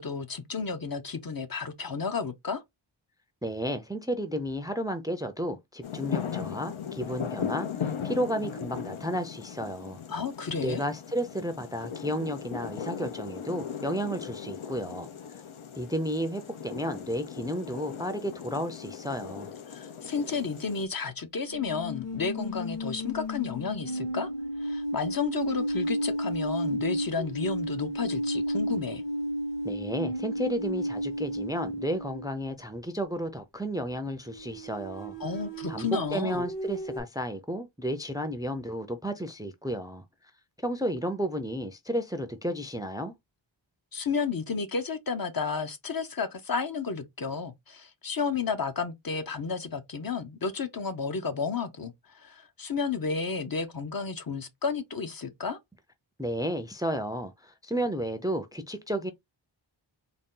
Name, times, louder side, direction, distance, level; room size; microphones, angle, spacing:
voice 1, 0.0-2.6 10.1-10.8 19.7-24.3 24.6-29.0 35.2-36.4 43.9-55.6, left 5 dB, 50° left, 0.7 m, -32 dB
voice 2, 3.4-10.0 10.6-15.1 15.8-19.5 29.6-35.2 35.7-40.0 40.6-43.1 56.2-59.1, equal, 10° right, 0.4 m, -32 dB
sound 1, 5.8-20.8, left 7 dB, 85° left, 0.7 m, -38 dB
sound 2, 21.5-32.5 34.3-37.0, equal, 65° left, 2.2 m, -33 dB
4.0 x 2.2 x 3.6 m
wide cardioid pair, 90°, 47 cm